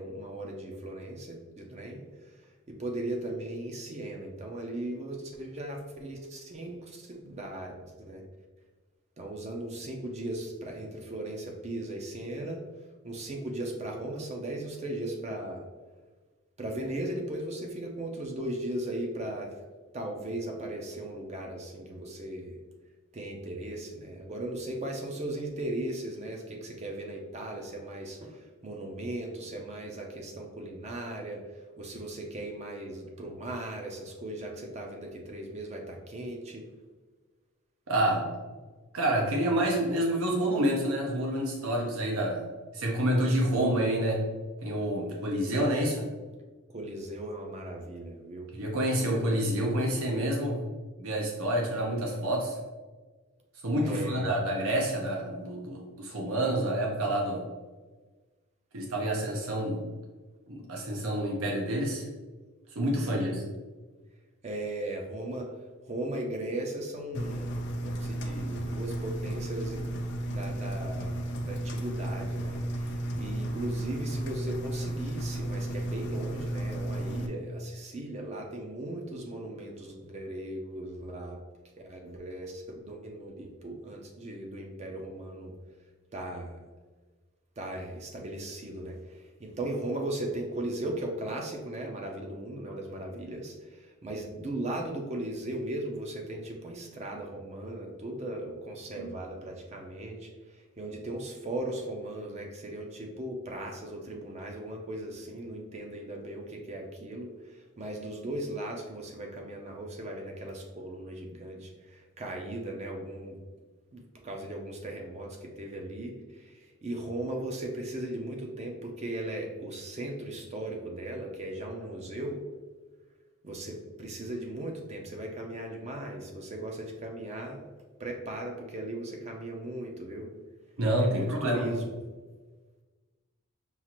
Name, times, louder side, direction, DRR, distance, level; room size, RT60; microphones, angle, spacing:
voice 1, 0.0-2.0 2.7-8.2 9.2-12.6 13.0-15.6 16.6-19.5 19.9-22.6 23.1-31.4 31.8-36.7 46.7-48.5 53.8-54.4 63.0-63.4 64.4-65.5 65.8-70.0 70.2-81.4 81.8-85.5 86.1-86.6 87.6-113.4 113.9-122.4 123.4-127.6 128.0-130.3 131.0-131.8, right 1 dB, 30° right, 1 dB, 0.4 m, -37 dB
voice 2, 37.9-38.3 38.9-42.4 42.7-44.2 44.6-46.1 48.5-50.6 51.0-52.6 53.6-57.4 58.7-59.8 60.5-62.0 62.7-63.4 99.0-99.1 121.8-121.9 130.8-131.7, right 1 dB, 80° right, -1 dB, 0.7 m, -28 dB
Engine, 67.1-77.3, right 1 dB, 55° left, 0.4 m, -33 dB
5.5 x 2.4 x 2.9 m, 1.3 s
head